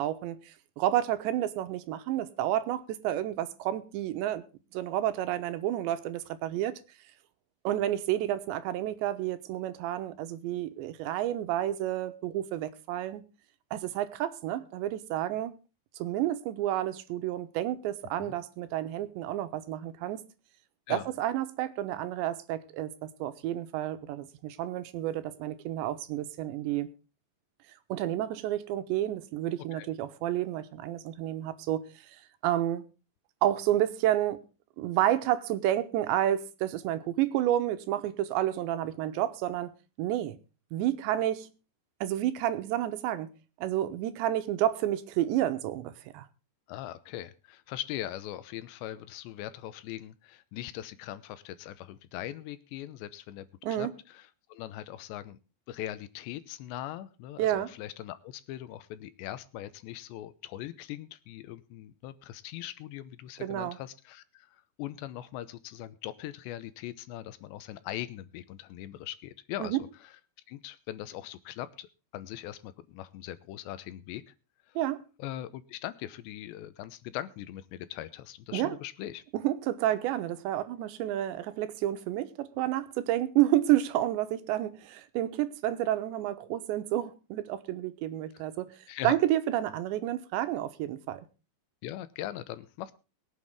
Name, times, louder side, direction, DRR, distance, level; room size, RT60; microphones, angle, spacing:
voice 1, 0.0-4.4 4.7-6.8 7.6-13.2 13.7-15.5 16.0-20.2 20.9-26.9 27.9-31.9 32.4-32.8 33.4-34.4 34.8-39.7 40.0-40.4 40.7-41.5 42.0-43.3 43.6-46.3 53.6-53.9 57.4-57.7 63.4-63.8 69.6-69.8 74.8-75.0 78.5-78.8 79.3-91.2, right 13 dB, 85° right, 11 dB, 3.3 m, -30 dB
voice 2, 46.7-55.4 55.7-70.1 70.5-74.3 74.7-74.8 75.2-79.2 88.9-89.2 91.8-92.9, left 13 dB, 85° left, 14 dB, 3.1 m, -41 dB
22.5 x 8.3 x 3.6 m, 0.32 s
omnidirectional pair, 5.1 m